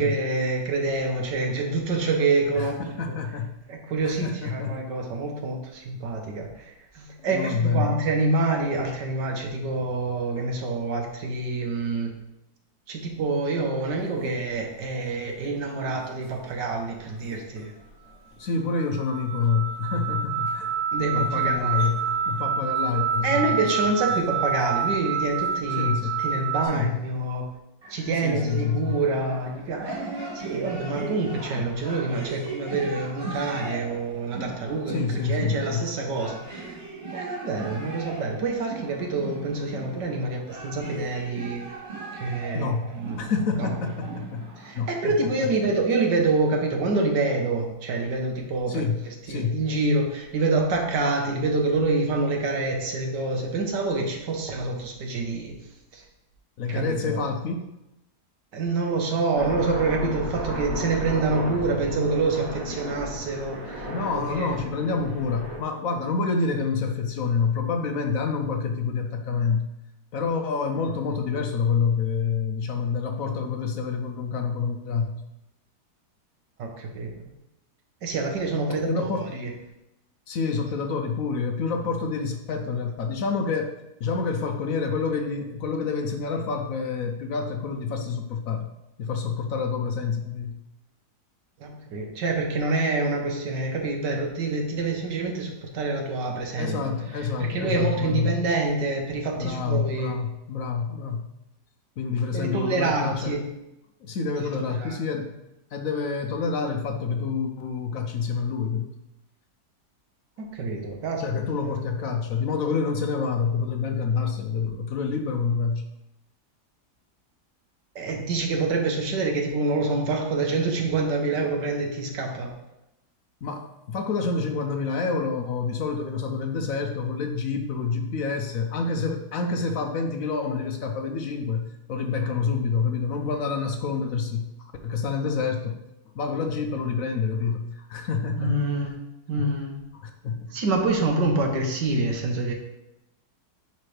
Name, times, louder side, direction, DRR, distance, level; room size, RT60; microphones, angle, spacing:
voice 1, 0.0-3.2 3.7-12.1 12.9-17.7 20.9-21.9 23.2-27.4 27.9-36.8 37.1-41.6 42.1-43.2 43.5-43.8 44.6-55.6 55.9-56.0 56.7-57.2 58.5-64.6 76.6-77.1 78.0-79.5 91.6-100.1 102.3-103.4 104.3-105.0 110.4-111.9 118.0-122.5 138.4-138.9 139.3-139.8 140.5-142.5, right 3 dB, 90° right, 2 dB, 1.7 m, -27 dB
voice 2, 2.6-3.6 4.0-4.8 7.3-8.0 18.4-20.7 21.1-23.5 25.8-26.2 26.7-27.0 28.2-29.0 34.9-35.8 42.5-42.9 43.2-45.1 48.7-49.0 49.3-49.6 56.6-57.7 63.9-69.7 70.1-75.2 78.9-79.3 80.3-83.7 84.0-88.7 89.0-90.6 96.6-98.3 99.3-101.2 102.0-103.5 104.0-105.4 105.7-108.9 111.2-115.8 123.4-134.5 134.8-135.8 136.1-138.6 139.3-139.5 140.0-140.5, left 5 dB, 65° left, 5 dB, 0.9 m, -27 dB
sound 1, 14.1-14.3 15.3-15.5 16.3-16.4 17.3-17.4 18.4-18.5 18.6-26.6, right 6 dB, 40° left, 1.5 m, -28 dB
sound 2, 27.8-44.7, right 3 dB, 25° right, 2.7 m, -39 dB
Aircraft, 59.3-65.6, equal, 55° right, 1.7 m, -34 dB
10.0 x 4.1 x 3.3 m, 0.91 s
omnidirectional pair, 1.8 m